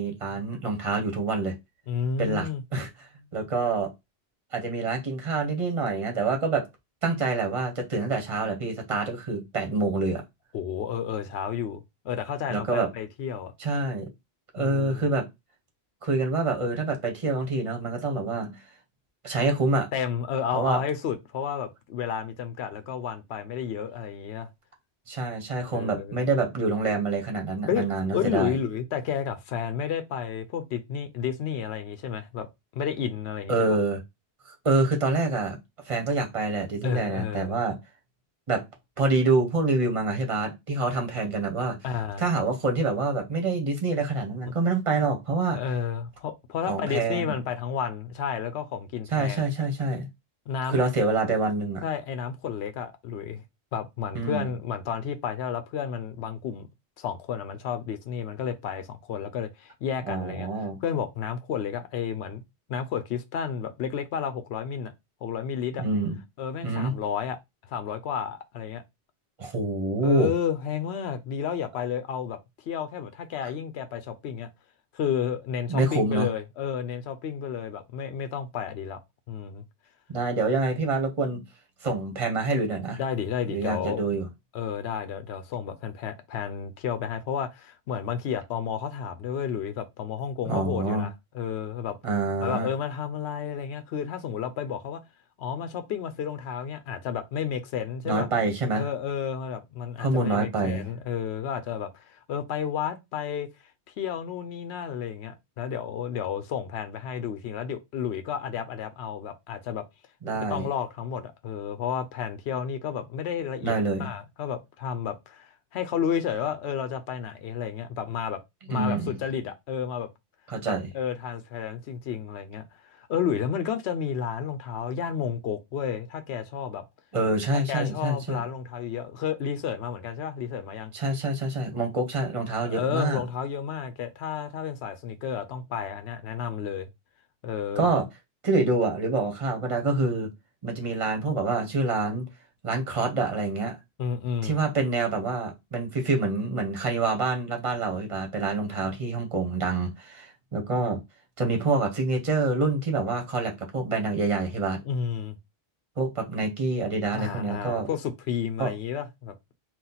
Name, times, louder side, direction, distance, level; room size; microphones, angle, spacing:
voice 1, 0.0-1.5 2.2-2.9 3.3-3.9 4.5-6.6 7.0-10.2 12.5-12.9 13.6-14.1 14.5-15.2 16.0-18.5 19.2-19.9 20.5-20.8 25.1-28.5 33.5-34.0 34.5-35.6 35.9-37.8 38.5-38.6 39.0-41.8 42.2-45.6 46.7-47.4 49.1-50.1 50.7-51.8 54.1-54.5 60.0-60.8 65.8-66.2 66.6-67.0 69.4-70.3 75.7-76.3 80.1-81.4 81.8-83.0 83.5-84.3 90.5-91.1 92.0-92.7 98.0-98.9 100.0-100.8 110.2-110.7 113.6-114.1 118.7-119.2 120.5-120.9 127.1-128.4 130.9-133.2 137.7-138.1 138.4-140.3 140.6-142.3 142.6-143.8 144.4-151.0 151.4-154.8 156.0-157.9 158.6-158.7, right 3 dB, 35° right, 1.0 m, -26 dB
voice 2, 1.9-2.6 10.5-13.5 14.6-15.0 19.9-24.5 25.7-26.2 27.7-27.9 28.1-32.5 32.7-33.8 36.8-37.6 41.8-42.2 44.4-44.5 45.5-49.5 50.5-50.9 51.8-53.4 53.7-56.7 57.0-60.5 60.8-62.4 62.7-64.9 65.2-65.8 66.4-67.4 67.7-68.8 70.0-72.4 72.7-74.5 74.9-79.0 79.3-79.6 83.0-84.0 84.5-92.0 92.4-95.0 95.4-98.3 98.8-103.5 104.0-109.8 110.3-118.4 118.7-120.1 120.7-122.6 122.9-126.8 127.5-130.9 132.6-136.9 137.4-137.9 144.0-144.6 154.8-155.4 157.1-159.3, left 8 dB, 85° left, 0.9 m, -31 dB
4.1 x 2.4 x 3.9 m
omnidirectional pair, 1.1 m